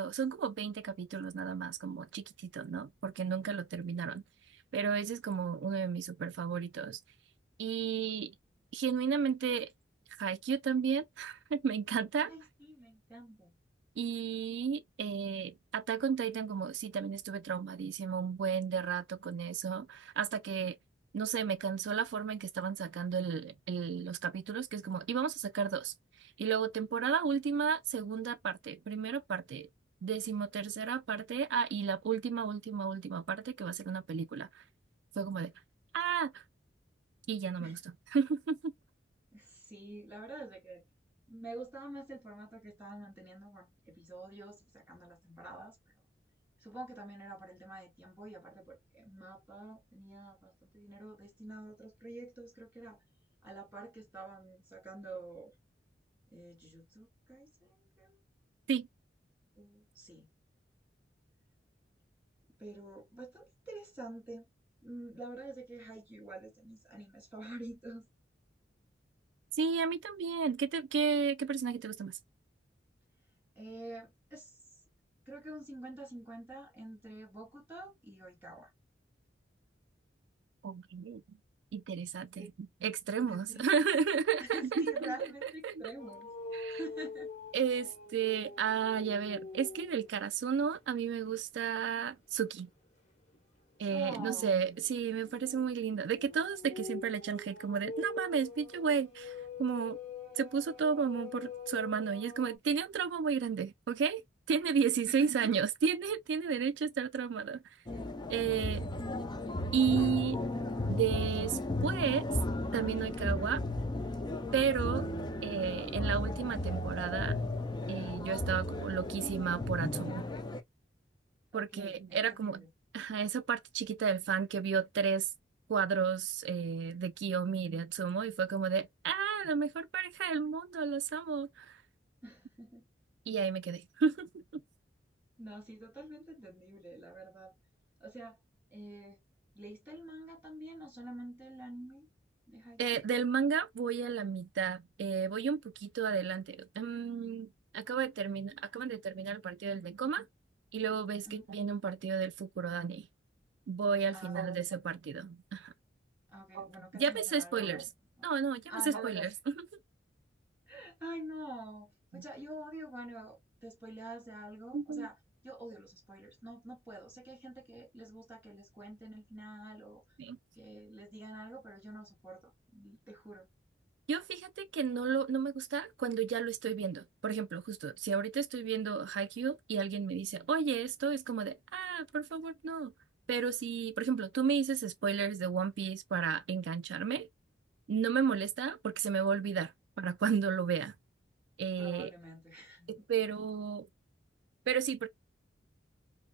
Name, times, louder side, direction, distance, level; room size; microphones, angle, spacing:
voice 1, 0.0-4.2 4.7-7.0 7.6-8.3 8.7-9.7 10.2-12.3 14.0-20.8 21.1-29.7 30.0-34.6 35.2-35.5 35.9-36.4 37.3-37.8 38.1-38.7 58.7-58.9 69.6-72.2 80.6-81.2 81.7-85.2 85.4-85.8 86.5-86.8 87.5-92.7 93.8-100.0 100.4-104.2 104.5-107.6 108.3-108.9 109.7-110.4 110.9-112.3 112.7-113.6 114.5-115.1 115.4-117.4 117.9-120.3 121.5-122.6 122.9-125.3 125.7-131.8 133.3-134.6 142.8-147.5 147.7-150.3 150.7-153.1 153.7-155.7 156.5-156.7 156.9-157.9 158.2-159.7 162.1-162.2 164.7-165.1 170.2-170.4 174.1-182.9 183.3-187.3 187.9-190.9 191.6-192.1 192.9-193.9 194.7-195.1, right 6 dB, 70° right, 0.3 m, -33 dB
voice 2, 12.3-13.5 37.6-37.8 39.3-40.8 41.3-45.8 46.6-53.0 53.4-55.5 56.3-58.2 59.6-60.3 62.6-64.5 64.8-68.1 73.6-74.6 75.3-78.7 82.3-82.5 83.3-83.7 84.4-87.3 93.9-94.6 105.1-105.3 121.5-122.7 132.2-132.8 135.4-137.5 138.0-138.4 138.7-139.2 139.5-142.1 142.5-142.8 151.3-151.4 154.1-154.4 156.3-157.8 158.7-159.0 160.7-165.1 165.4-170.0 170.5-172.4 172.7-173.5 191.8-193.1, right 1 dB, 10° right, 2.4 m, -48 dB
sound 1, 86.0-90.1 90.6-90.9 93.3-102.6, left 3 dB, 40° left, 1.3 m, -45 dB
sound 2, 107.9-120.6, left 1 dB, 25° left, 0.5 m, -35 dB
5.1 x 2.1 x 2.2 m
head